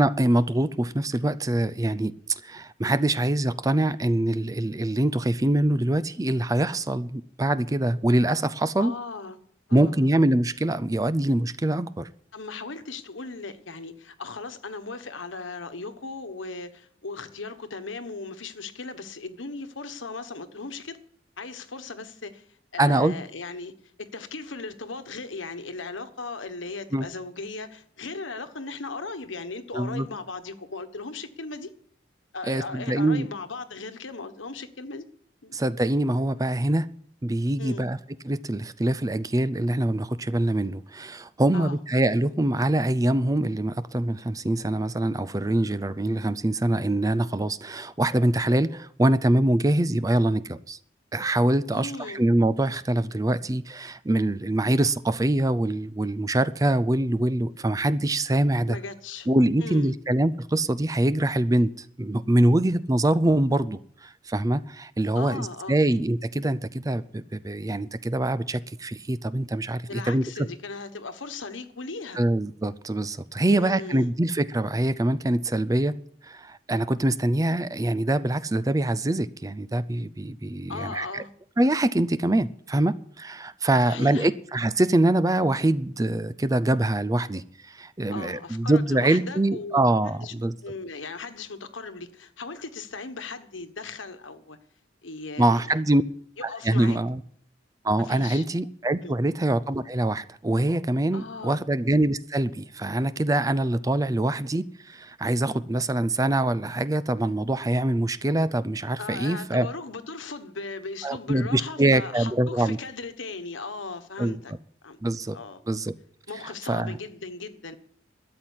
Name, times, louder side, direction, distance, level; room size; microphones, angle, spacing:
voice 1, 0.0-8.9 9.7-12.1 22.8-23.1 26.9-27.1 29.7-30.1 32.5-33.3 35.5-36.9 37.2-38.0 38.2-50.8 51.1-58.8 59.3-61.7 62.0-70.5 72.2-76.0 76.2-81.2 81.6-90.5 95.4-96.0 96.6-97.2 97.8-109.7 111.0-112.8 114.2-114.4 115.0-115.4 115.7-115.9 116.7-117.0, right 1 dB, 20° right, 0.5 m, -24 dB
voice 2, 8.8-9.4 9.7-9.9 12.3-21.0 21.4-22.5 22.7-23.7 24.0-31.7 32.3-35.0 35.4-35.6 37.6-37.9 41.5-41.8 51.7-52.2 58.7-59.3 59.6-59.9 65.1-65.8 69.8-72.2 73.5-74.1 80.7-81.3 83.8-84.3 88.1-89.8 90.2-90.3 90.6-94.6 95.0-95.8 96.5-97.0 98.0-98.4 99.0-99.1 101.1-101.6 109.0-114.5 114.8-115.0 115.3-115.6 116.3-117.8, left 3 dB, 85° left, 1.3 m, -37 dB
13.0 x 7.6 x 9.8 m
head